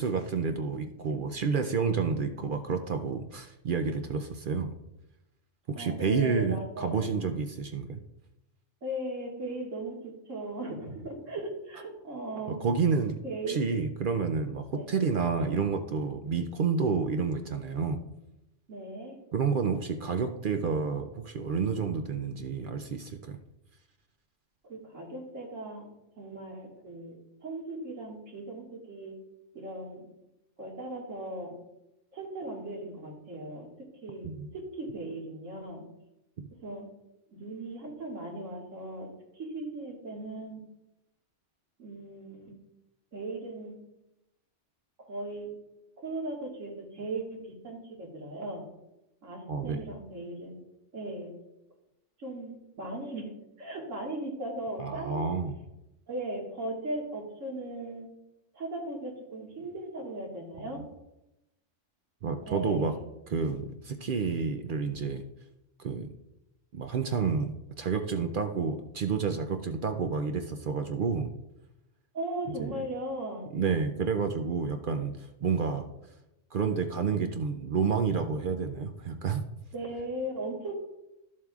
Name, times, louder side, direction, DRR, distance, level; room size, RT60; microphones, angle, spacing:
voice 1, 0.0-4.7 5.7-8.0 12.5-13.2 13.5-18.0 19.3-23.4 34.2-34.5 49.5-49.9 54.8-55.5 62.2-62.9 63.3-65.2 65.8-66.1 66.7-71.3 72.6-72.8 73.5-75.8 76.5-79.5, right 5 dB, 55° right, 6 dB, 0.6 m, -29 dB
voice 2, 5.7-7.2 8.8-12.6 13.2-13.6 14.7-14.9 18.7-19.2 24.7-25.9 26.2-29.2 29.5-30.1 30.6-31.5 32.1-35.9 36.6-36.9 37.3-39.1 39.4-40.6 41.8-42.6 43.1-43.8 45.0-45.6 46.0-48.7 49.2-50.6 50.9-51.3 52.2-53.3 53.6-55.3 56.1-58.1 58.5-60.8 62.5-63.0 72.1-73.5 79.7-80.8, right 1 dB, 85° right, -1 dB, 2.1 m, -38 dB
12.5 x 7.3 x 2.4 m, 0.91 s
omnidirectional pair, 1.3 m